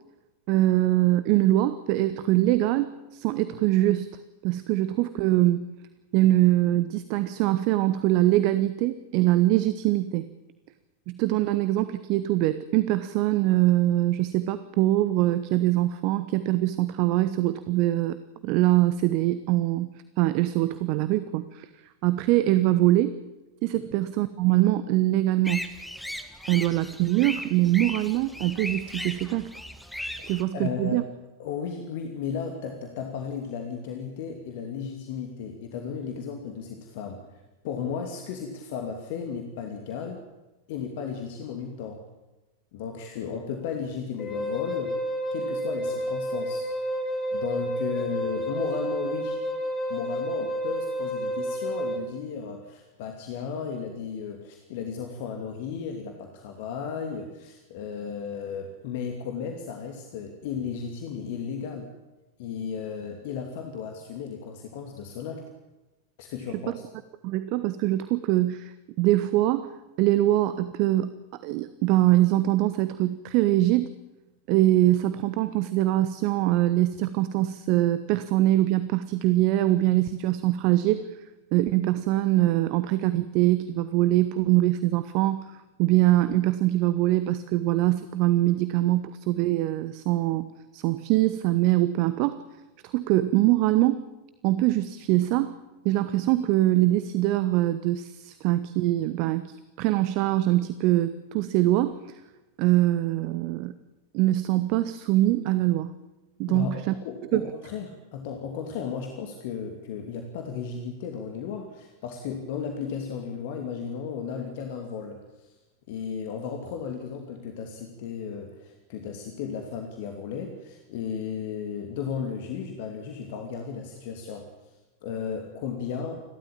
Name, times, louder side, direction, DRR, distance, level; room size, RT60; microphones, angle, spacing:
voice 1, 0.5-5.6 6.1-10.3 11.1-18.2 18.4-19.9 20.2-21.7 22.0-23.2 23.6-25.7 26.5-29.5 30.2-31.0 66.7-66.8 67.2-71.1 71.4-73.9 74.5-81.0 81.5-90.5 90.7-92.4 92.8-94.0 94.4-95.5 95.8-102.2 102.6-103.7 104.1-105.9 106.4-106.9 107.3-107.5, right 15 dB, 45° right, 14 dB, 0.9 m, -23 dB
sound 1, 25.4-30.4, left 1 dB, ahead, 1.8 m, -37 dB
voice 2, 30.2-31.0 31.4-40.2 40.7-42.0 42.7-44.9 45.3-46.7 47.3-49.5 49.9-61.9 62.4-65.4 66.2-66.8 106.5-115.5 115.9-124.5 125.0-126.2, left 6 dB, 50° left, 3 dB, 2.6 m, -35 dB
Wind instrument woodwind instrument, 44.2-52.0, equal, 25° left, 4.3 m, -30 dB
29.5 x 13.0 x 8.8 m, 1.1 s
figure-of-eight pair, 90°, 0 cm